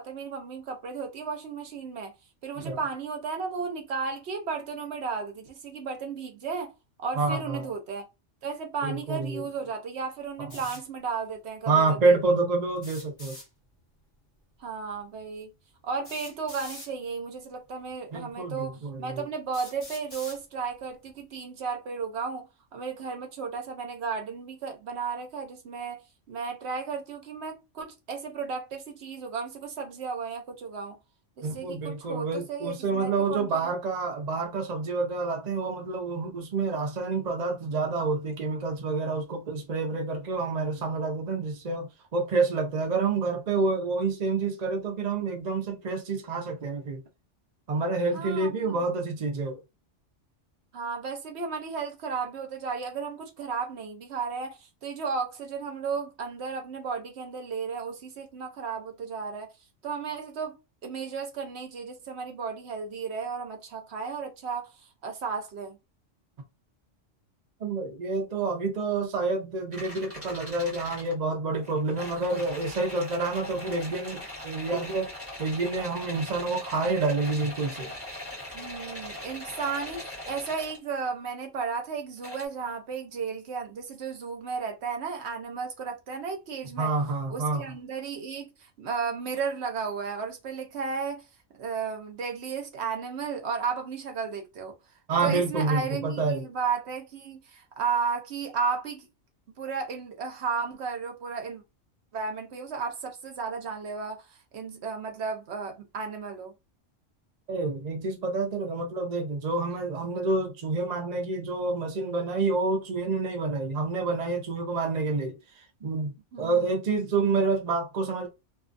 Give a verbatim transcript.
मेरी मम्मी कपड़े धोती है वॉशिंग मशीन में, फिर वो जो हाँ पानी होता है ना वो निकाल के बर्तनों में डाल देती है जिससे कि बर्तन भीग जाए और हाँ फिर उन्हें हाँ, धोते हैं। तो ऐसे पानी का बिल्कुल। रीयूज हो जाता है, या फिर उन्हें प्लांट्स में डाल देते हैं कभी हाँ पेड़ कभी। पौधों को भी वो दे सकते हो। हाँ भाई, और पेड़ तो उगाने चाहिए ही, मुझे ऐसा लगता है। मैं हमें बिल्कुल तो बिल्कुल मैं तो अपने बर्थडे पे रोज ट्राई करती हूँ कि तीन चार पेड़ उगाऊं। और मेरे घर में छोटा सा मैंने गार्डन भी कर, बना रखा है जिसमें मैं ट्राई करती हूँ कि मैं कुछ ऐसे प्रोडक्टिव सी चीज उगाऊं, जैसे कुछ सब्जियां उगाऊं या कुछ उगाऊं, जिससे बिल्कुल कि कुछ बिल्कुल हो तो वही- सही उससे एटलीस्ट, मैं मतलब तो वो जो बोलती हूँ। बाहर का बाहर का सब्जी वगैरह लाते हैं वो मतलब उ- उसमें रासायनिक पदार्थ ज्यादा होते हैं, केमिकल्स वगैरह उसको स्प्रे व्रे करके वो हमारे सामने रख देते हैं जिससे वो फ्रेश लगता है। अगर हम घर पे वो वही सेम चीज करें तो फिर हम एकदम से फ्रेश चीज खा सकते हैं, फिर हमारे हेल्थ के लिए हाँ भी बहुत अच्छी चीज है वो। हाँ, वैसे भी हमारी हेल्थ खराब भी होते जा रही है अगर हम कुछ खराब नहीं भी खा रहे हैं। तो ये जो ऑक्सीजन हम लोग अंदर अपने बॉडी के अंदर ले रहे हैं उसी से इतना खराब होते जा रहा है। तो हमें ऐसे तो मेजर्स करने ही चाहिए जिससे हमारी बॉडी हेल्दी रहे और हम अच्छा खाएं और अच्छा अ, सांस लें। अब ये तो अभी तो शायद धीरे धीरे पता लग रहा है कि हाँ ये बहुत बड़ी प्रॉब्लम है, मगर ऐसा ही चलता रहा ना तो फिर एक दिन या फिर एक दिन में हम इंसानों को खा ही डालेंगे बिल्कुल से। हम्म, इंसानी ऐसा एक अ, मैंने पढ़ा था, एक जू है जहाँ पे एक जेल के अंदर, जैसे जो जू में रहता है ना एनिमल्स को रखता है ना एक केज में, हाँ हाँ उसके हाँ अंदर ही एक मिरर लगा हुआ है और उस पे लिखा है डेडलीस्ट एनिमल, और आप अपनी शक्ल देखते हो। तो हाँ इसमें बिल्कुल बिल्कुल आयरनी पता है। ये बात है कि आ, कि आप ही पूरा हार्म कर रहे हो पूरा इन्वायरमेंट को, ये वो आप सबसे ज्यादा जानलेवा इन, अ, मतलब एनिमल हो। ए, एक चीज पता है तेरे को, मतलब देख जो हमें हमने जो चूहे मारने की जो मशीन बनाई वो चूहे ने नहीं बनाई, हमने बनाई है चूहे को मारने के लिए। हम्म, और हम्म एक चीज जो मेरे बात को समझ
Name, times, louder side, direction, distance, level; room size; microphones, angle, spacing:
voice 1, 0.0-2.1 2.4-6.7 7.0-8.0 8.4-12.1 14.6-15.5 15.8-26.0 26.3-31.0 31.4-33.7 48.1-49.0 50.7-59.5 59.8-60.5 60.8-64.7 65.0-65.8 78.5-86.9 87.3-91.2 91.5-94.7 95.2-99.1 99.6-101.6 102.1-104.2 104.5-106.5 116.3-116.7, right 5 dB, 65° right, 1.0 m, -34 dB
voice 2, 7.2-7.7 8.8-9.5 10.4-10.5 11.7-13.3 18.1-19.2 31.4-47.0 47.7-49.6 67.6-75.1 75.4-77.9 86.8-87.6 95.1-96.4 107.5-115.4 115.8-118.3, right 3 dB, 45° right, 0.6 m, -28 dB
sound 1, 10.5-10.8 12.8-13.5 14.9-15.0 16.0-16.9 17.9-18.0 18.7-18.8 19.5-20.4, left 1 dB, 35° left, 1.4 m, -44 dB
sound 2, 69.7-71.1 71.6-80.8 82.2-82.4, left 1 dB, 10° right, 1.0 m, -41 dB
2.6 x 2.3 x 2.5 m
omnidirectional pair, 1.2 m